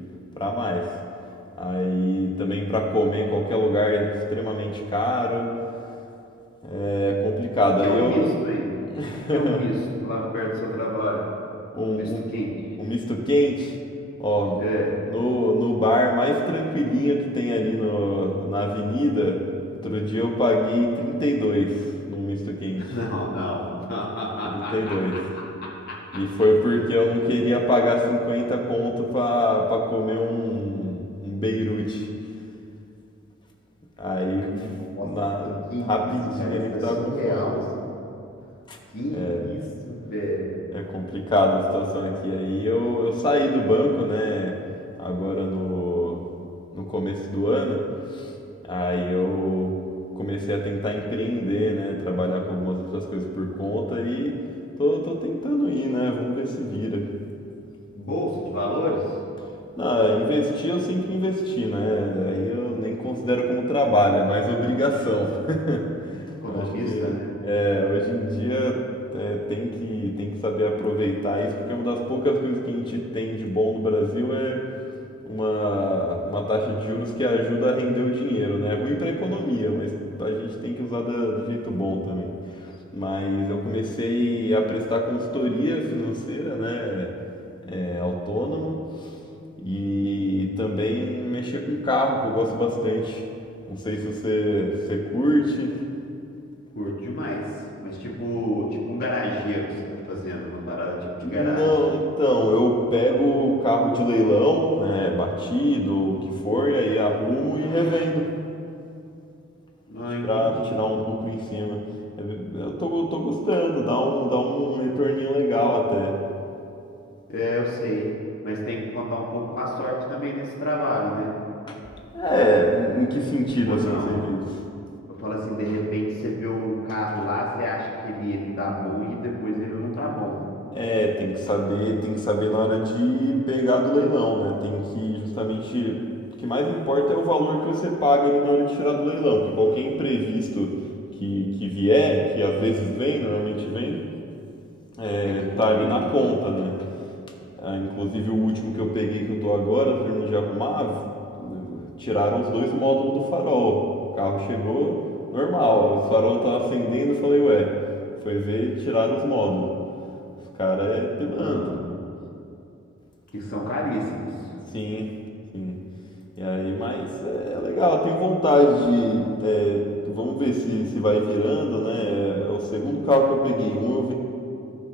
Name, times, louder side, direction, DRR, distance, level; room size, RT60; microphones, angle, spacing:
voice 1, 0.4-0.9 1.6-5.5 6.6-8.3 8.9-9.6 11.7-12.2 12.8-13.8 14.2-14.6 15.1-19.4 19.8-22.9 24.4-25.2 26.1-32.1 34.0-34.5 35.0-37.5 38.7-38.8 39.1-39.5 40.7-44.5 45.0-46.2 46.7-47.8 48.1-48.3 48.7-49.7 50.2-54.3 54.8-57.1 59.8-67.2 67.4-68.8 69.1-74.6 75.2-79.9 80.2-82.3 82.6-87.1 87.7-89.1 89.6-93.2 93.7-95.8 101.2-106.2 106.4-108.3 110.2-111.8 112.2-116.2 121.7-121.8 122.1-124.4 130.7-136.0 136.4-140.7 141.2-144.0 145.0-146.7 147.6-151.0 151.4-153.8 154.2-155.0 155.3-157.7 158.2-159.7 160.6-161.6 164.7-165.1 165.5-165.8 166.4-174.1, equal, 20° left, 2 dB, 1.0 m, -24 dB
voice 2, 7.8-8.7 9.3-11.3 11.9-12.5 14.6-15.0 22.8-25.2 25.6-26.2 27.0-27.1 34.4-35.1 35.7-37.9 38.9-40.7 57.9-59.1 66.4-67.4 96.7-97.5 97.8-99.8 100.1-101.7 109.9-110.8 117.3-118.1 118.4-121.3 123.6-124.2 125.1-130.4 145.2-146.0 161.4-161.8 163.3-164.3 171.8-171.9, equal, 45° left, -5 dB, 1.5 m, -28 dB
17.0 x 5.9 x 3.6 m, 2.6 s
head